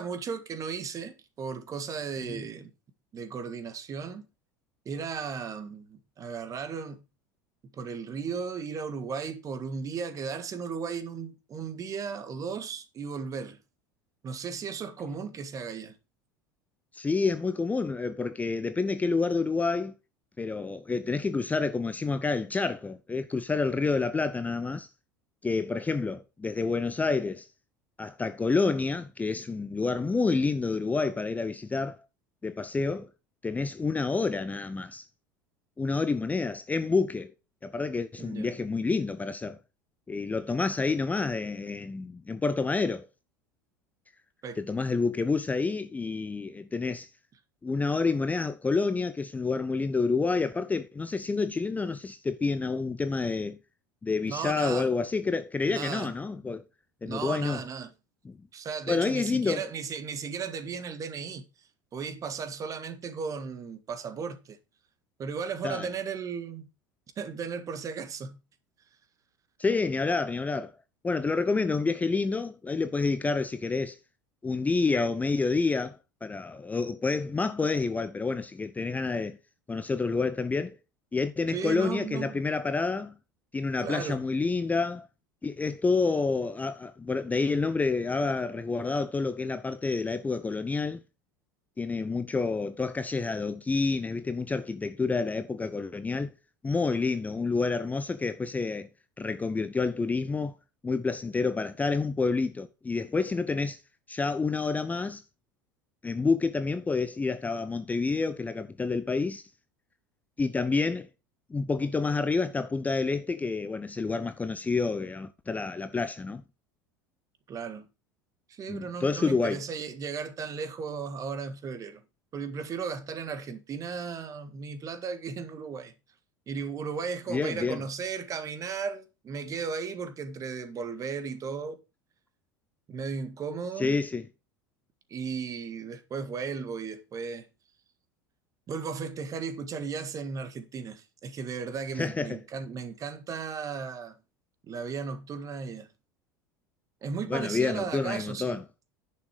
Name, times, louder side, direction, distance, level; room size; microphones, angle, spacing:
voice 1, 0.0-2.7 3.1-4.3 4.9-7.0 7.7-13.6 14.2-16.0 38.2-38.5 44.4-44.6 54.2-54.9 55.7-56.1 57.0-57.9 58.5-61.5 61.9-64.6 65.2-66.7 67.2-68.4 81.5-82.4 83.8-84.2 117.5-117.9 118.5-122.0 122.3-125.9 126.5-131.8 132.9-134.0 135.1-137.5 138.7-144.1 144.6-145.9 147.0-148.6, right 5 dB, 30° right, 1.7 m, -35 dB
voice 2, 16.9-19.9 20.4-24.9 25.4-27.5 28.0-32.0 32.4-33.1 33.4-35.0 35.8-37.3 37.6-39.6 40.1-43.1 44.6-47.1 47.6-53.6 54.0-56.6 57.0-57.6 58.2-58.4 58.9-59.6 65.6-65.9 69.6-70.7 71.0-74.0 74.4-79.4 79.7-80.8 81.1-83.1 83.5-85.1 85.4-91.0 91.8-96.3 96.6-98.9 99.2-100.5 100.8-103.8 104.1-105.2 106.0-109.5 110.4-111.1 111.5-116.4 118.7-119.6 127.3-127.8 133.8-134.2 142.0-142.4 147.3-148.6, left 4 dB, 15° left, 0.7 m, -28 dB
10.5 x 6.8 x 4.8 m
figure-of-eight pair, 75°, 11 cm